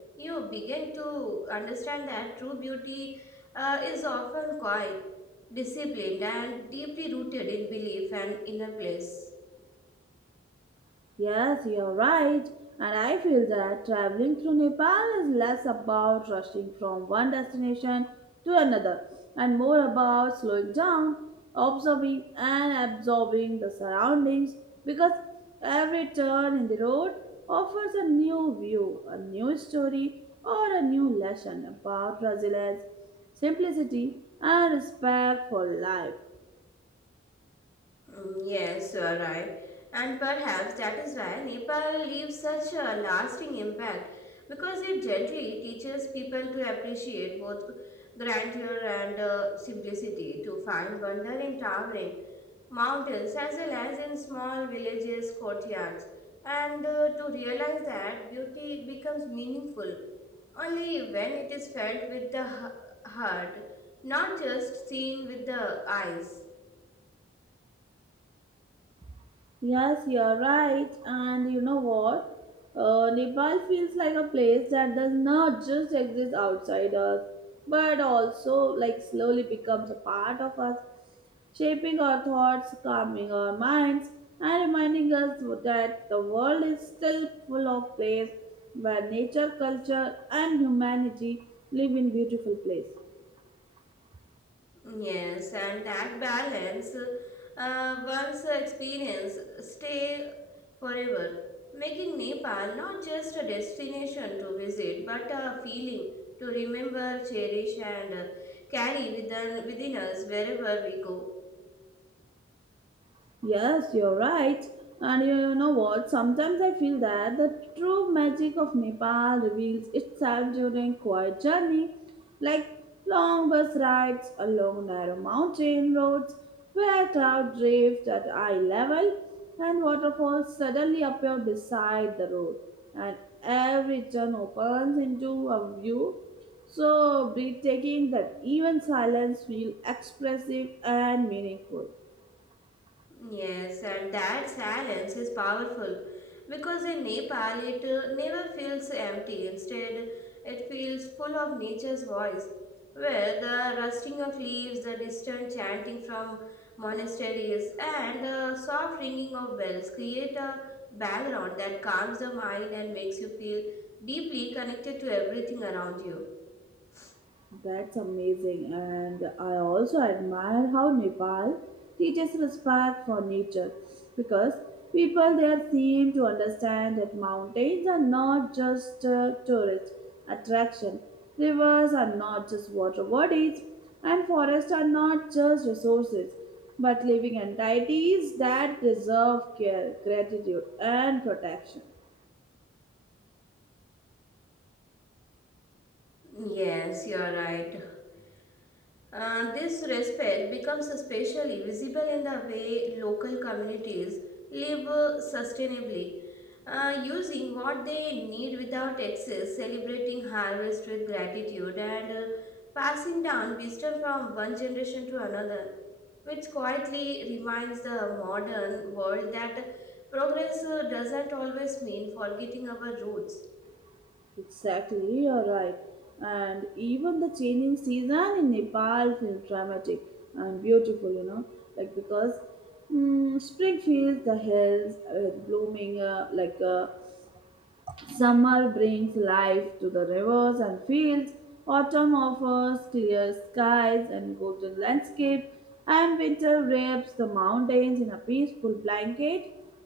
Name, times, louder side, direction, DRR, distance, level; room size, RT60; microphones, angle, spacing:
voice 1, 0.2-5.0 5.5-9.2 38.1-47.6 48.2-52.1 52.7-56.0 56.4-60.0 60.5-62.7 63.0-63.6 64.0-66.3 94.8-100.3 100.8-101.3 101.7-106.1 106.4-111.2 143.1-152.5 152.9-160.6 160.9-163.7 164.0-166.2 167.0-167.1 196.2-197.9 199.1-204.2 204.5-212.5 212.7-215.7 216.3-223.4, left 1 dB, 15° left, -1 dB, 2.5 m, -33 dB
voice 2, 11.2-12.5 12.8-18.1 18.5-19.0 19.4-21.2 21.5-24.5 24.9-25.2 25.6-27.2 27.5-30.1 30.4-32.8 33.4-36.2 69.6-72.3 72.7-77.3 77.7-80.8 81.5-84.1 84.4-88.3 88.7-91.4 91.7-92.9 113.4-114.7 115.0-121.9 122.4-122.7 123.1-126.3 126.7-129.1 129.6-132.6 132.9-136.2 136.7-141.9 167.5-171.6 172.0-174.6 174.9-179.8 180.3-181.0 181.4-183.6 184.0-186.3 186.8-191.8 224.4-225.8 226.2-230.0 230.3-231.4 231.8-232.4 232.9-237.0 238.0-241.3 241.7-245.4 245.9-249.5, right 3 dB, 30° right, 11 dB, 0.4 m, -26 dB
24.0 x 10.5 x 3.0 m, 1.3 s
head